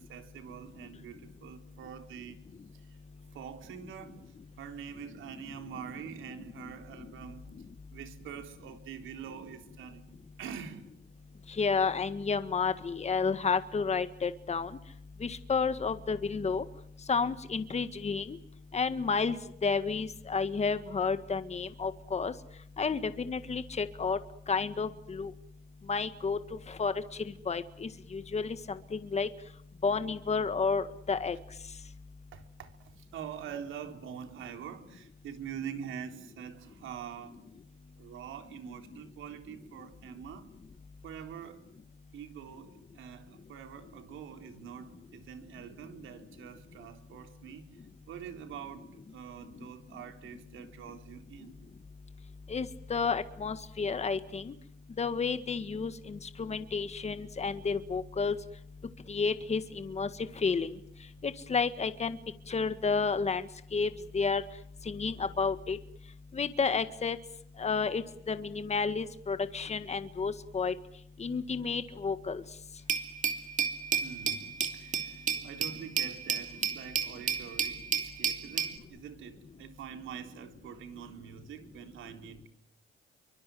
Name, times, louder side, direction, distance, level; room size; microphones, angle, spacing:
voice 1, 0.1-2.4 2.9-3.0 3.3-4.2 4.6-7.4 7.9-10.1 10.4-10.8 32.3-37.4 38.0-40.5 41.0-41.7 42.1-47.8 48.1-51.6 74.0-74.4 74.7-82.5, right 8 dB, 80° right, 4.0 m, -45 dB
voice 2, 11.6-14.7 15.2-16.6 17.1-18.4 18.7-19.4 19.6-22.3 22.8-24.2 24.5-25.3 25.9-26.4 26.8-26.9 27.5-28.6 28.9-29.3 29.8-31.4 52.5-54.5 55.0-58.3 59.1-60.1 60.4-60.7 61.2-62.2 62.5-63.4 63.7-64.4 64.9-65.8 66.3-67.2 67.6-70.7 71.2-72.4, left 5 dB, 35° left, 1.8 m, -31 dB
Glass, 72.9-78.8, right 7 dB, 40° right, 3.4 m, -32 dB
29.5 x 24.0 x 7.8 m
cardioid pair, 90°, 20 cm